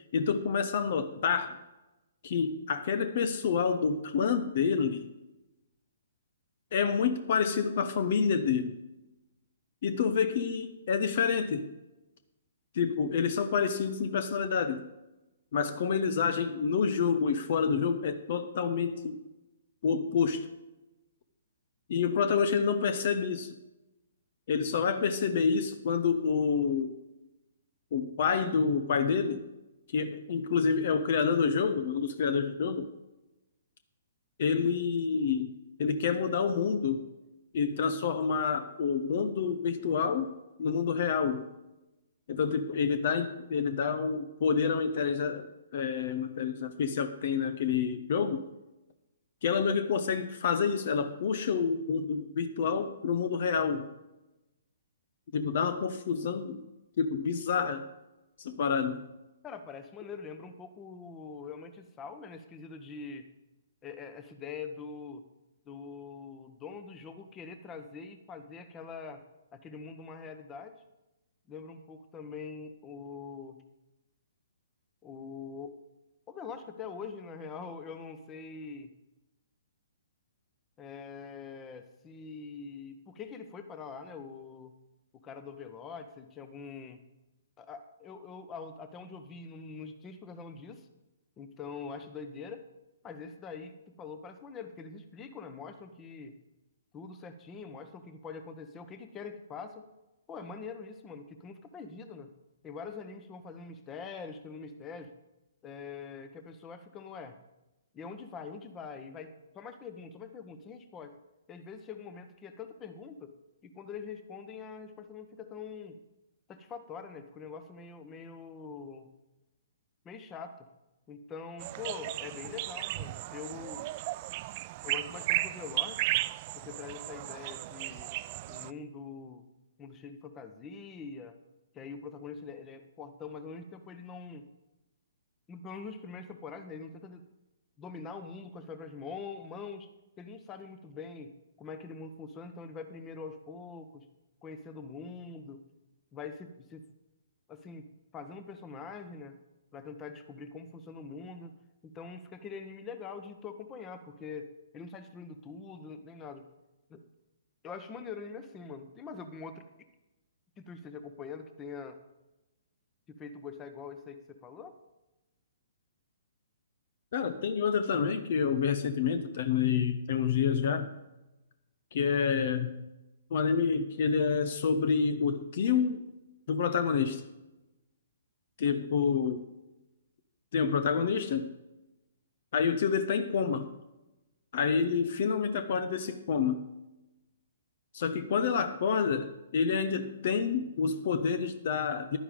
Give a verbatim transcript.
e tu começa a notar que aquele pessoal do clã dele é muito parecido com a família dele. E tu vê que é diferente. Tipo, eles são parecidos em personalidade, mas como eles agem no jogo e fora do jogo é totalmente o oposto. E o protagonista ele não percebe isso. Ele só vai perceber isso quando o, o pai do pai dele, que inclusive é o criador do jogo, um dos criadores do jogo, ele, ele quer mudar o mundo e transformar o mundo virtual no mundo real. Então, tipo, ele dá, ele dá o poder a uma inteligência, é, uma inteligência artificial que tem naquele jogo, que ela meio que consegue fazer isso. Ela puxa o mundo virtual para o mundo real. Tipo, dá uma confusão, tipo, bizarra essa parada. Cara, parece maneiro. Lembra um pouco, realmente, Sal, né? Nesse quesito de... É, essa ideia do... do dono do jogo querer trazer e fazer aquela, aquele mundo uma realidade. Lembra um pouco também o o Overwatch, que até hoje, na real, eu não sei é, se... Por que que ele foi para lá, né? O, o cara do Overwatch, se ele tinha algum... Eu, eu, até onde eu vi, não, não tinha explicação disso, então eu acho doideira. Mas esse daí que tu falou parece maneiro, porque eles explicam, né? Mostram que tudo certinho, mostram o que, que pode acontecer, o que, que querem que façam. Pô, é maneiro isso, mano, que tu não fica perdido, né? Tem vários animes que vão fazendo mistérios, criando mistérios, é, que a pessoa vai ficando, ué, e onde vai, onde vai? E vai, só mais perguntas, só mais perguntas, sem resposta. E às vezes chega um momento que é tanta pergunta, e quando eles respondem, a resposta não fica tão satisfatória, né? Fica um negócio meio, meio, meio chato. Então, pô, é bem legal, mano. Eu, eu gosto bastante do Overwatch, você traz essa ideia de mundo, mundo cheio de fantasia, que aí o protagonista ele é, ele é fortão, mas ao mesmo tempo ele não, pelo menos nas primeiras temporadas, né, ele não tenta dominar o mundo com as próprias mãos, ele não sabe muito bem como é que aquele mundo funciona, então ele vai primeiro aos poucos, conhecendo o mundo, vai se, se assim, fazendo um personagem, né? Pra tentar descobrir como funciona o mundo. Então fica aquele anime legal de tu acompanhar, porque ele não sai destruindo tudo, nem nada. Eu acho maneiro o anime assim, mano. Tem mais algum outro que tu esteja acompanhando que tenha te feito gostar igual isso aí que você falou? Cara, tem outra também que eu vi recentemente, eu terminei tem uns dias já, que é um anime que ele é sobre o tio do protagonista. Tipo, tem um protagonista, aí o tio dele tá em coma. Aí ele finalmente acorda desse coma. Só que quando ele acorda, ele ainda tem os poderes da, de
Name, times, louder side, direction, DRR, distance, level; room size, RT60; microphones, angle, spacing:
voice 1, 0.1-1.6 2.2-5.0 6.7-8.8 9.8-11.7 12.7-14.9 15.5-19.2 19.8-20.5 21.9-23.5 24.5-26.9 27.9-29.4 29.9-32.9 34.4-37.1 37.5-40.3 40.6-41.5 42.3-45.5 45.7-48.5 49.4-53.9 55.3-56.6 57.0-57.9 58.4-59.1 167.1-170.9 171.9-172.8 173.3-176.0 176.5-177.2 178.6-179.5 180.5-181.5 182.5-183.7 184.5-186.7 187.9-192.2, left 6 dB, 55° left, 10 dB, 0.8 m, -28 dB
voice 2, 59.4-63.2 63.8-65.2 65.7-69.2 69.5-70.7 71.5-73.6 75.0-75.8 76.3-78.9 80.8-84.7 85.2-87.0 87.6-90.9 91.4-92.6 93.0-96.3 96.9-99.9 100.3-102.3 102.6-105.1 105.6-107.4 107.9-111.2 111.5-113.4 113.6-116.0 116.5-119.1 120.0-120.7 121.1-123.9 124.8-126.0 126.5-128.1 128.4-129.4 129.8-131.4 131.7-134.5 135.5-137.2 137.8-139.9 140.2-141.3 141.6-144.1 144.4-145.6 146.1-146.9 147.5-147.9 148.1-149.3 149.7-151.6 151.8-156.5 156.9-157.0 157.6-159.6 160.6-162.0 163.1-164.8, left 5 dB, 20° left, 10 dB, 1.1 m, -44 dB
sound 1, 121.6-128.7, right 17 dB, 40° right, 0.3 m, -35 dB
11.0 x 10.0 x 5.3 m, 1.0 s
figure-of-eight pair, 130°, 0 cm